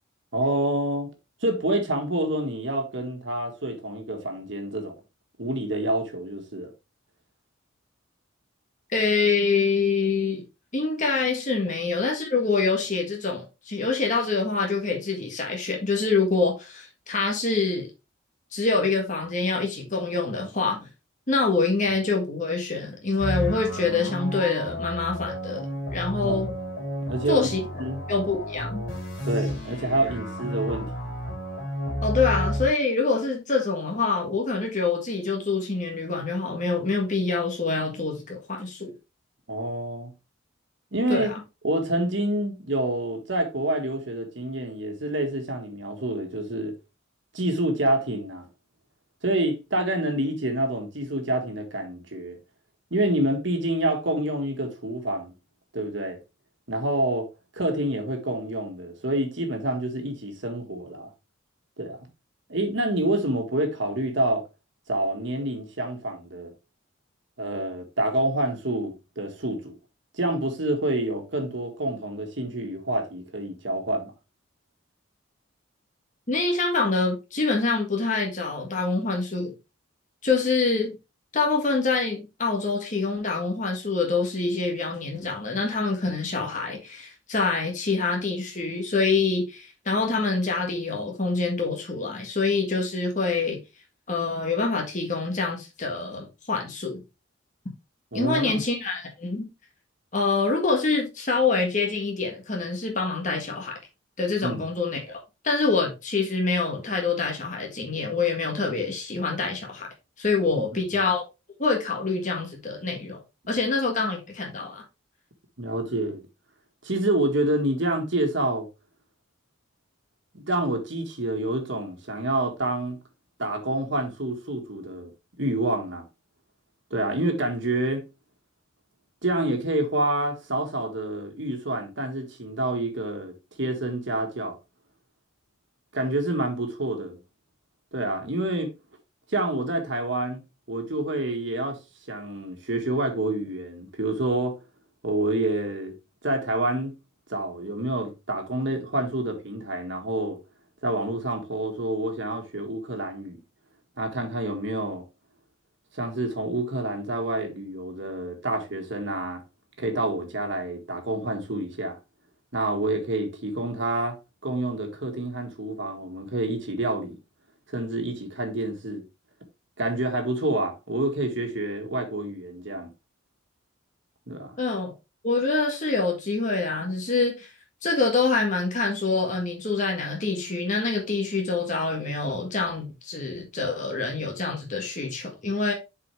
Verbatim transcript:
哦，所以不会强迫说你要跟他睡同一个房间这种无理的要求就是了。诶，应该是没有，但是如果有写这种有写到这个话，就可以自己筛选。就是如果他是只有一个房间要一起共用的话，那我应该就不会选，因为我会觉得相对的蛮麻烦的，然后而且有隐作息私，又不一样。对，而且还有隐私的问题。哦，对啊，所以如果是这种的话，我可能就觉得我自己就住青年旅馆就好，没有没有必要说要做这个换宿。哦，因为对啊。我曾经有在国外留学的经验，也是类似像你描述的，就是寄宿家庭啊，所以大概能理解那种寄宿家庭的感觉，因为你们毕竟要共用一个厨房，对不对？然后客厅也会共用的，所以基本上就是一起生活啦。对啊，诶，那你为什么不会考虑到找年龄相仿的，呃，打工换宿的宿主？这样不是会有更多共同的兴趣与话题可以交换吗？那香港的基本上不太找打工换宿，就是大部分在澳洲提供打工换宿的都是一些比较年长的，那他们可能小孩在其他地区，所以然后他们家里有空间多出来，所以就是会呃有办法提供这样子的换宿。因为年哦，轻人，呃，如果是稍微接近一点，可能是帮忙带小孩的这种工嗯，作内容。但是我其实没有太多带小孩的经验，我也没有特别喜欢带小孩，所以我比嗯，较不会考虑这样子的内容。而且那时候刚好也没看到啊。了解。其实我觉得你这样介绍，让我激起了有一种想要当打工换宿宿主的欲望啊。对啊，因为感觉这样也可以花少少的预算，但是请到一个贴身家教，感觉是蛮不错的。对啊，因为像我在台湾，我就会也要想学学外国语言，比如说我也在台湾找有没有打工类换宿的平台，然后在网络上 po 说我想要学乌克兰语，那看看有没有像是从乌克兰在外旅游的大学生啊，可以到我家来打工换宿一下。那我也可以提供他共用的客厅和厨房，我们可以一起料理，甚至一起看电视，感觉还不错啊。我又可以学学外国语言，这样，对吧？嗯，我觉得是有机会的啊，只是这个都还蛮看说，呃，你住在哪个地区，那那个地区周遭有没有这样子的人有这样子的需求？因为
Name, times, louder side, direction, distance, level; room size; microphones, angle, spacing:
voice 1, 0.3-1.1 1.4-4.9 5.4-6.7 26.2-26.4 27.1-27.5 27.8-28.0 29.2-31.1 39.5-40.1 40.9-41.3 41.6-46.7 47.3-48.5 49.2-52.4 52.9-55.3 55.7-56.2 56.7-57.3 57.5-61.1 61.8-62.0 62.5-64.4 64.9-66.5 67.4-69.7 70.1-74.1 98.1-98.6 104.4-104.6 110.5-110.6 115.6-116.2 116.8-118.7 120.3-123.0 123.4-125.1 125.4-126.0 126.9-128.0 129.2-134.6 135.9-137.2 137.9-138.7 139.3-140.4 140.7-141.8 142.1-144.6 145.0-145.9 146.2-146.9 147.3-150.4 150.8-153.4 154.0-155.0 155.9-159.4 159.8-162.0 162.5-164.2 164.4-167.2 167.7-169.0 169.8-172.9 174.3-174.5, right 1 dB, 65° right, 1.7 m, -27 dB
voice 2, 8.9-10.4 10.7-17.9 18.5-20.9 21.3-25.6 25.9-26.5 27.3-27.7 28.1-28.8 32.0-38.9 41.1-41.3 76.3-79.5 80.2-81.0 81.3-93.6 94.1-97.0 98.1-99.5 100.1-103.8 104.2-105.2 105.4-109.9 110.2-111.2 111.6-114.8 174.6-174.9 175.2-177.5 177.8-185.7, left 4 dB, 40° left, 1.7 m, -25 dB
sound 1, 23.2-32.7, equal, 65° left, 3.5 m, -31 dB
7.4 x 4.9 x 3.3 m
head